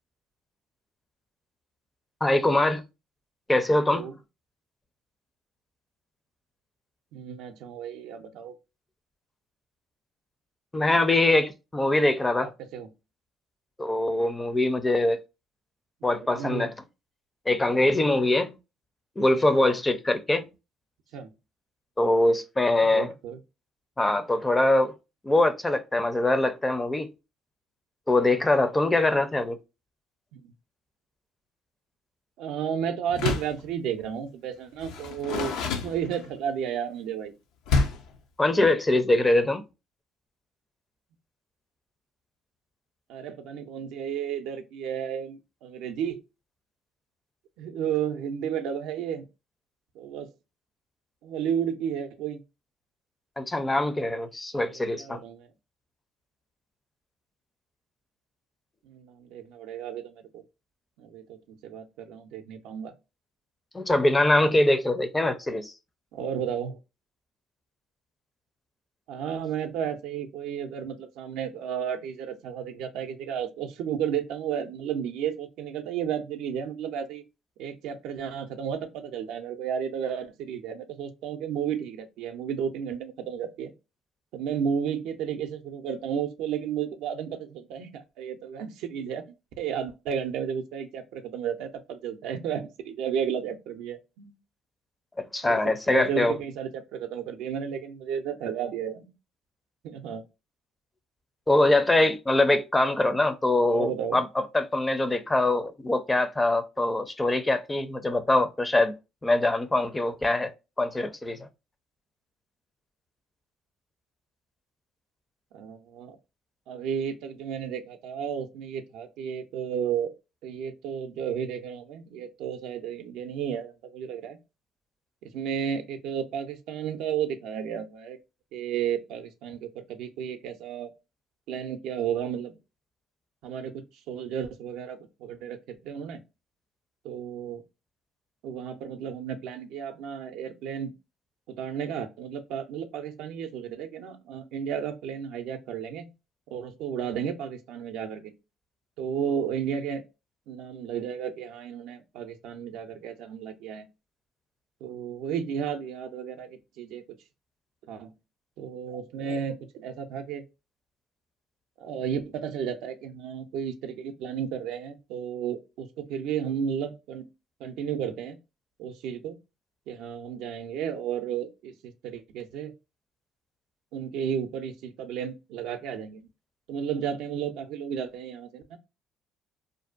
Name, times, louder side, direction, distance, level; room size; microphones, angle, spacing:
voice 1, 2.2-2.8 3.5-4.1 10.7-12.5 13.8-15.2 16.0-16.7 17.5-18.5 19.2-20.4 22.0-23.1 24.0-24.9 25.2-27.1 28.1-29.6 38.4-39.6 53.4-55.2 63.7-65.7 95.3-96.4 101.5-108.9 109.2-110.5 110.8-111.5, left 2 dB, 15° left, 0.4 m, -23 dB
voice 2, 7.1-8.5 12.4-12.9 16.3-16.7 21.1-21.3 22.9-23.4 30.3-30.5 32.4-37.3 43.1-46.2 47.6-49.3 50.0-50.3 51.2-52.4 54.7-55.5 58.8-60.4 61.0-62.9 66.1-66.8 69.1-77.2 77.6-83.7 84.3-94.3 95.4-95.6 95.9-99.1 99.8-100.2 103.6-104.2 115.5-116.2 116.7-120.1 120.4-124.4 125.2-128.2 128.5-130.9 131.5-132.6 133.4-136.2 137.0-137.6 138.4-140.9 141.5-146.1 146.5-148.3 149.0-150.0 150.5-153.9 154.8-157.2 157.9-158.1 158.6-160.4 161.8-167.3 167.6-168.4 168.8-169.4 169.9-172.7 173.9-176.2 176.7-178.8, right 8 dB, 80° right, 0.4 m, -33 dB
Door, 33.1-33.6 34.8-36.5 37.7-38.2, left 4 dB, 80° left, 0.4 m, -28 dB
2.5 x 2.1 x 2.4 m
supercardioid pair, 75°, 0 cm